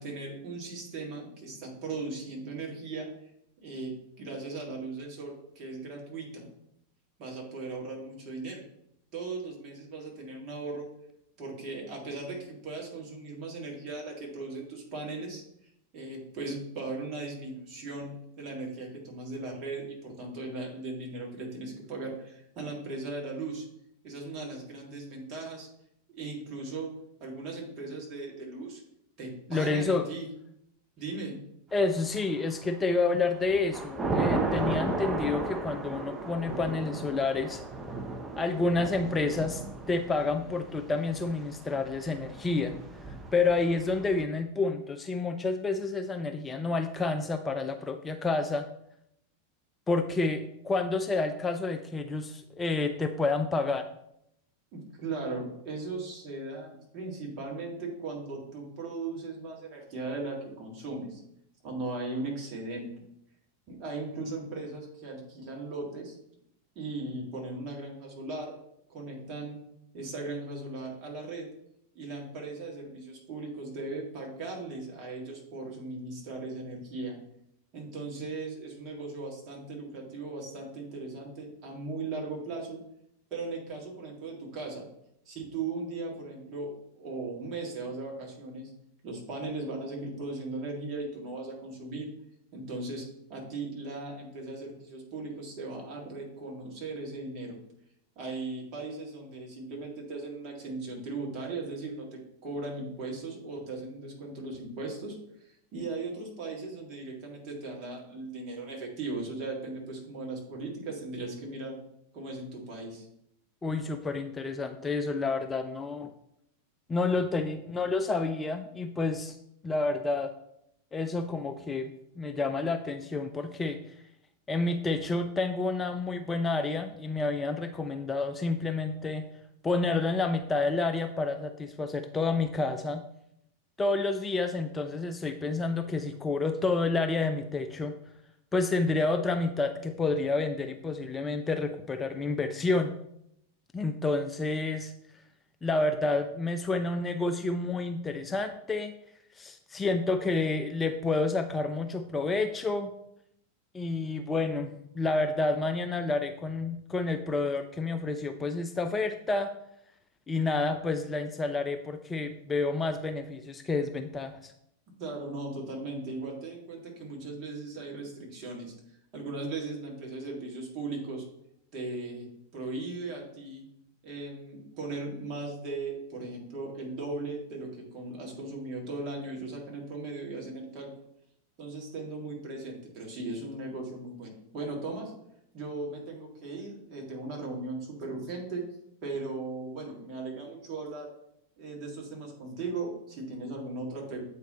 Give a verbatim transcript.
tener un sistema que está produciendo energía eh, gracias a la luz del sol, que es gratuita, vas a poder ahorrar mucho dinero. Todos los meses vas a tener un ahorro, porque a pesar de que puedas consumir más energía de la que producen tus paneles, eh, pues va a haber una disminución de la energía que tomas de la red y por tanto de la, del dinero que le tienes que pagar a la empresa de la luz. Esa es una de las grandes ventajas, e incluso algunas empresas de, de luz te Lorenzo, ti. Dime. Eso sí, es que te iba a hablar de eso. Eh, tenía entendido que cuando uno pone paneles solares, algunas empresas te pagan por tú también suministrarles energía, pero ahí es donde viene el punto. Si muchas veces esa energía no alcanza para la propia casa, porque ¿cuándo se da el caso de que ellos eh, te puedan pagar? Claro, eso se da principalmente cuando tú produces más energía de la que consumes, cuando hay un excedente. Hay incluso empresas que alquilan lotes y ponen una granja solar, conectan esta granja solar a la red y la empresa de servicios públicos debe pagarles a ellos por suministrar esa energía. Entonces es un negocio bastante lucrativo, bastante interesante a muy largo plazo, pero en el caso, por ejemplo, de tu casa, si tú un día, por ejemplo, o un mes te vas de vacaciones, los paneles van a seguir produciendo energía y tú no vas a consumir, entonces a ti la empresa de servicios públicos te va a reconocer ese dinero. Hay países donde simplemente te hacen una exención tributaria, es decir, no te cobran impuestos o te hacen un descuento de los impuestos, y hay otros países donde directamente te dan la, el dinero en efectivo. Eso ya depende pues como de las políticas, tendrías que mirar cómo es en tu país. Uy, súper interesante eso, la verdad no, no lo teni- no lo sabía, y pues la verdad eso como que me llama la atención porque en mi techo tengo una muy buena área y me habían recomendado simplemente ponerlo en la mitad del área para satisfacer toda mi casa todos los días. Entonces estoy pensando que si cubro todo el área de mi techo, pues tendría otra mitad que podría vender y posiblemente recuperar mi inversión. Entonces, la verdad me suena un negocio muy interesante, siento que le puedo sacar mucho provecho y bueno, la verdad mañana hablaré con, con el proveedor que me ofreció pues esta oferta y nada, pues la instalaré porque veo más beneficios que desventajas. Claro, no, totalmente. Igual ten en cuenta que muchas veces hay restricciones. Algunas veces la empresa de servicios públicos te prohíbe a ti eh, poner más de, por ejemplo, el doble de lo que con- has consumido todo el año. Ellos sacan el promedio y hacen el cálculo. Entonces tenlo muy presente, pero sí, es un negocio muy bueno. Bueno, Tomás, yo me tengo que ir, eh, tengo una reunión súper urgente, pero bueno, me alegra mucho hablar eh, de estos temas contigo. Si tienes alguna otra pregunta.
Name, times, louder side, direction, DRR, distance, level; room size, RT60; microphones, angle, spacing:
voice 1, 0.0-3.1 3.6-6.5 7.2-8.6 9.1-10.9 11.4-15.4 15.9-23.7 24.0-25.7 26.2-26.9 27.2-28.8 29.2-30.3 31.0-31.4 54.7-61.2 61.6-62.9 63.7-66.2 66.8-68.5 68.9-69.6 69.9-71.5 71.9-77.2 77.7-82.8 83.3-84.9 85.3-88.7 89.0-92.1 92.5-97.6 98.2-111.8 112.1-113.1 165.0-171.3 171.7-172.3 172.5-173.7 174.0-180.9 181.6-185.1 185.5-188.7 189.0-191.1 191.6-194.2, right 3 dB, 35° right, -2 dB, 1.9 m, -38 dB
voice 2, 29.5-30.0 31.7-37.6 38.4-42.7 43.1-48.7 49.9-53.9 113.6-116.1 116.9-119.3 119.6-120.3 120.9-121.9 122.2-123.8 124.5-129.2 129.6-133.0 133.8-137.9 138.5-142.9 143.7-144.9 145.6-148.9 149.3-152.9 153.7-159.5 160.3-164.5, left 3 dB, 15° left, 7 dB, 0.4 m, -29 dB
Thunder / Rain, 32.1-32.7 33.1-44.2, right 3 dB, 15° right, 0.7 m, -35 dB
7.8 x 4.4 x 2.9 m, 0.77 s
figure-of-eight pair, 90°, 0 cm